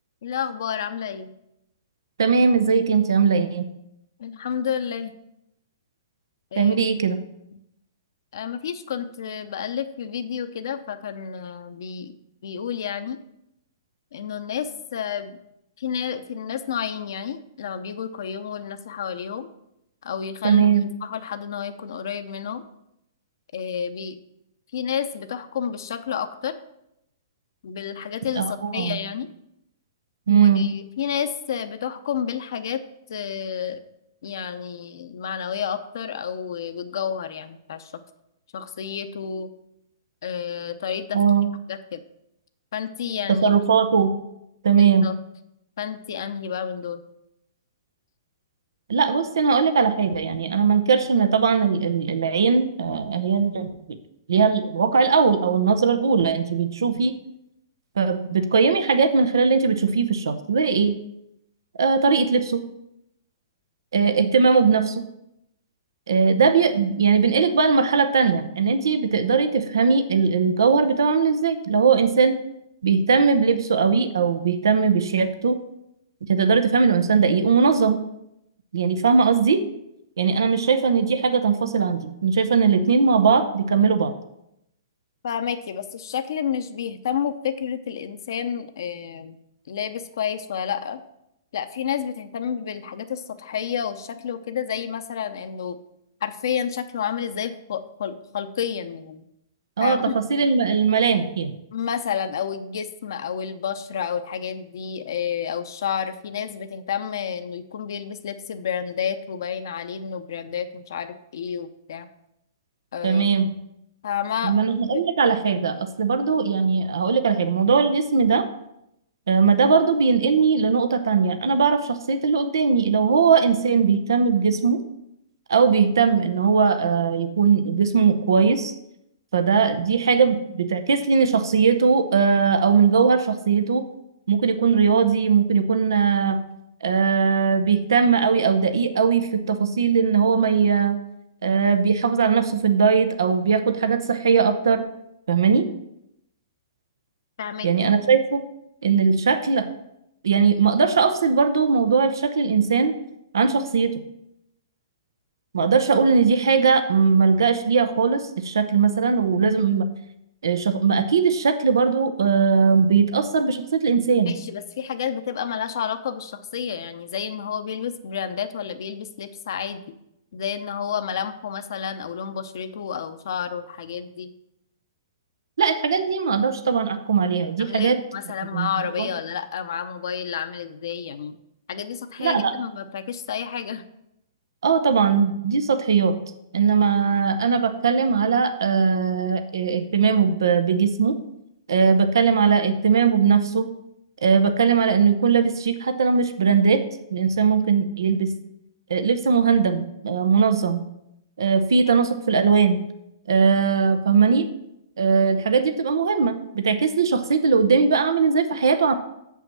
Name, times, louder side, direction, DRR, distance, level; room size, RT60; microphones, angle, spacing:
voice 1, 0.2-1.3 4.2-5.1 6.5-6.8 7.5-7.6 8.3-12.1 12.4-13.2 14.1-15.4 15.8-19.5 20.0-20.6 21.0-22.6 23.5-24.2 24.7-26.5 27.6-29.3 30.3-32.8 33.1-33.8 34.2-37.9 38.5-39.5 40.2-41.2 41.7-42.0 42.7-43.5 44.7-45.1 45.8-47.0 85.2-89.4 89.7-91.0 91.5-95.8 96.2-99.2 99.8-100.2 101.7-112.1 112.9-113.3 114.0-114.6 114.9-115.0 147.4-147.7 164.3-169.8 170.3-174.3 177.6-181.4 181.7-183.8 201.9-202.0, left 8 dB, 70° left, 9 dB, 0.8 m, -30 dB
voice 2, 2.2-3.7 6.6-7.2 20.4-20.9 28.4-29.0 30.3-30.7 41.1-41.5 43.3-44.1 44.6-45.1 48.9-53.7 54.3-57.2 58.0-61.0 61.8-62.6 63.9-65.1 66.1-72.4 72.8-75.6 76.2-78.0 78.7-79.6 80.2-84.1 99.8-101.5 113.0-113.5 114.4-118.4 119.3-124.8 125.5-128.7 129.3-133.9 134.3-136.4 136.8-141.0 141.4-144.8 145.3-145.7 147.6-148.4 148.8-149.7 150.2-152.9 153.3-154.0 155.5-159.9 160.4-164.3 175.6-178.0 178.5-178.7 179.0-179.1 182.2-182.5 184.6-186.1 186.5-191.2 191.7-193.7 194.2-196.8 197.1-198.3 198.9-200.8 201.4-202.8 203.3-204.5 205.0-208.9, right 5 dB, 90° right, 9 dB, 0.8 m, -19 dB
7.1 x 5.7 x 7.5 m, 0.81 s
hypercardioid pair, 150°, 2 cm